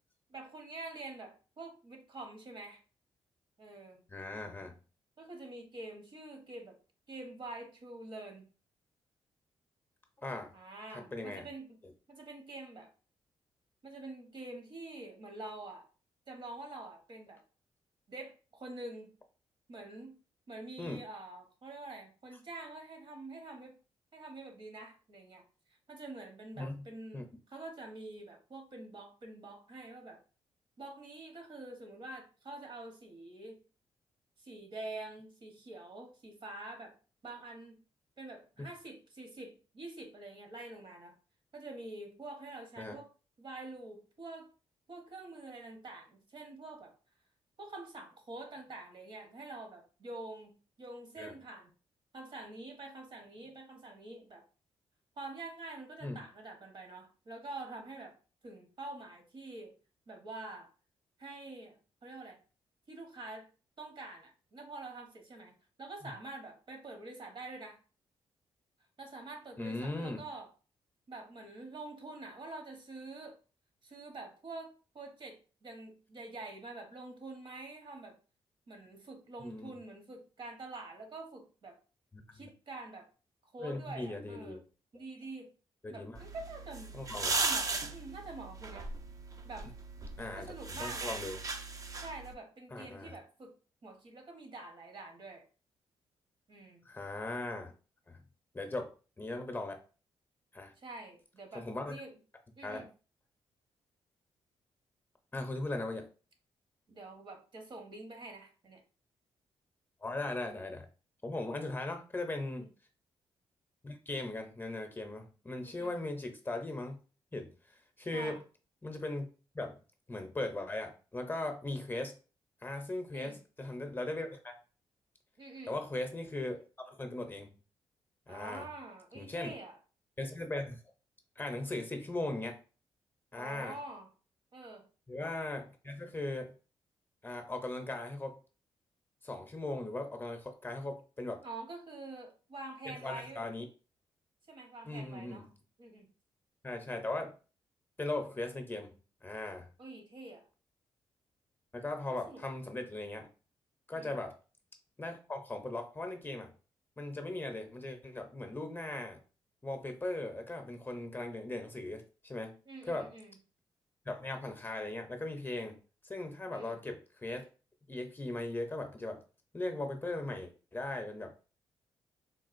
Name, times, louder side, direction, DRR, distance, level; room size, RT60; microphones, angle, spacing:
voice 1, 0.3-2.8 3.6-4.0 5.2-6.8 7.1-8.5 10.5-11.8 12.1-12.9 13.8-15.9 16.3-17.4 18.1-19.1 19.7-20.1 20.5-23.8 24.1-30.2 30.8-33.6 34.4-36.9 37.2-37.8 38.2-41.2 41.5-43.1 43.4-44.5 44.9-46.9 47.6-51.7 52.1-54.4 55.2-58.1 58.4-59.7 60.1-60.7 61.2-62.4 62.9-63.5 63.8-67.8 69.0-70.5 71.1-73.4 73.8-78.2 78.7-81.8 82.3-83.1 83.5-84.6 84.9-85.5 85.9-88.9 89.4-89.7 90.3-91.1 92.0-93.5 93.8-95.5 96.5-96.9 100.8-102.1 102.6-102.9 106.9-108.8 112.6-112.7 115.6-116.0 118.1-118.4 123.1-123.4 125.4-125.8 128.3-129.8 133.3-134.1 134.5-134.9 141.4-143.5 144.5-145.5 145.8-146.1 149.8-150.5 152.1-152.4 153.9-154.2 162.7-163.4 166.5-166.8, right 2 dB, 55° right, 3 dB, 1.0 m, -46 dB
voice 2, 4.1-4.7 10.2-10.5 10.9-11.5 20.8-21.0 26.6-26.9 27.1-27.3 38.6-38.7 42.8-43.0 51.2-51.4 56.0-56.2 66.0-66.1 69.6-70.3 79.4-79.8 82.1-82.5 83.6-84.6 85.8-86.2 86.9-87.3 90.2-91.4 92.7-93.1 96.8-97.7 98.1-98.2 98.5-99.8 100.5-100.7 101.5-102.0 102.6-102.8 105.3-106.1 110.0-110.9 111.2-112.7 113.8-117.0 117.3-118.4 118.8-119.3 119.5-119.7 120.1-122.2 122.6-124.6 125.7-126.6 126.8-127.6 128.3-128.7 129.1-129.6 130.2-130.8 131.4-132.6 133.3-133.8 135.1-136.5 137.2-138.4 139.2-141.4 142.9-143.7 144.9-145.4 146.6-147.3 148.0-149.7 151.7-153.3 153.9-154.3 155.0-156.5 157.0-159.2 159.6-162.6 162.8-163.1 164.0-167.5 167.9-169.2 169.5-171.3, left 2 dB, 20° left, 5 dB, 0.6 m, -39 dB
sound 1, 86.1-92.3, right 3 dB, 35° right, 0.5 m, -37 dB
3.8 x 2.4 x 2.5 m, 0.35 s
cardioid pair, 75°, 10 cm